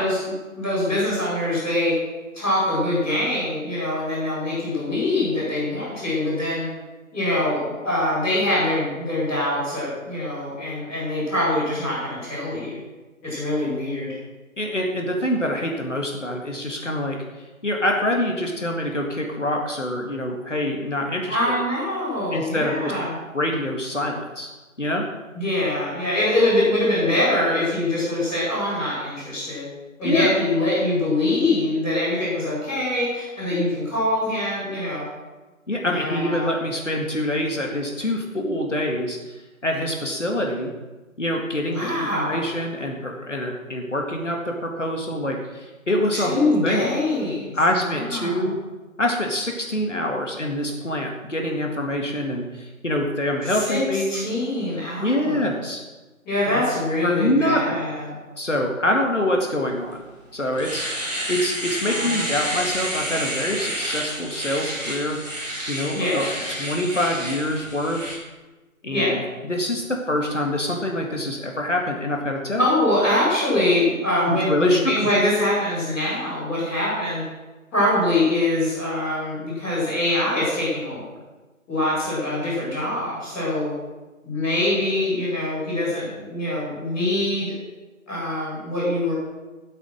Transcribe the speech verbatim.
those those business owners, they talk a good game, you know, and then they'll make you believe that they want to, but then, you know, uh, they have their their doubts of, you know, and and they probably are just not going to tell you. It's really weird. And, and, and the thing that I hate the most about it is just kind of like, you know, I'd rather you just tell me to go kick rocks or, you know, hey, not interested, I know. instead of just Yeah. radio silence, you know? Yeah, yeah. It, it would it would have been better if you just would have said, "Oh, I'm not interested," but yet Yeah. he let you believe that everything was okay and that you can call him. You know, Yeah, I mean, he even yeah, let me spend two days at his two full days at his facility, you know, getting this wow, information and pro- and, uh, and working up the proposal. Like, it was a whole two thing. days. I spent two, Wow, I spent sixteen hours in this plant getting information and, you know, them helping me. sixteen hours. Yes, Yeah, that's for really nothing. bad. So I don't know what's going on. So it's it's it's making me doubt myself. I've had a very successful sales career, you know, Yeah, of twenty-five years worth, yeah. and this is the first time that something like this has ever happened. And I've had to tell you, Oh, well, actually, uh, it's when really when things like shocking. this happens now, what happened probably is um, because A I is taking over lots of uh, different jobs. So maybe, you know, he doesn't, you know, need um, what you were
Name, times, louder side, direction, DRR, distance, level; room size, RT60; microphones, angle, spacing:
voice 1, 0.0-1.9 2.3-6.7 7.1-12.8 13.2-14.1 21.3-23.1 25.3-29.6 30.0-35.0 35.8-36.4 41.7-42.4 46.1-48.5 53.4-55.5 56.2-58.2 61.8-62.2 65.9-66.4 68.9-69.1 72.6-77.2 77.7-81.0 81.7-83.7 84.2-87.5 88.1-89.1, left 1 dB, 5° left, -19 dB, 3.0 m, -24 dB
voice 2, 14.6-17.2 17.6-21.4 22.3-22.9 23.3-24.5 24.8-25.1 30.0-30.3 35.7-40.7 41.2-46.8 47.5-48.6 49.0-54.2 55.0-55.8 56.5-56.6 57.0-57.8 58.4-60.0 60.3-65.2 65.7-66.2 66.6-68.0 68.8-72.7 74.3-74.8, left 1 dB, 60° left, 1 dB, 2.0 m, -25 dB
Domestic sounds home sounds, 59.9-60.0 60.4-68.1, right 1 dB, 30° right, 3.5 m, -29 dB
15.0 x 8.1 x 6.3 m, 1.2 s
figure-of-eight pair, 165°, 41 cm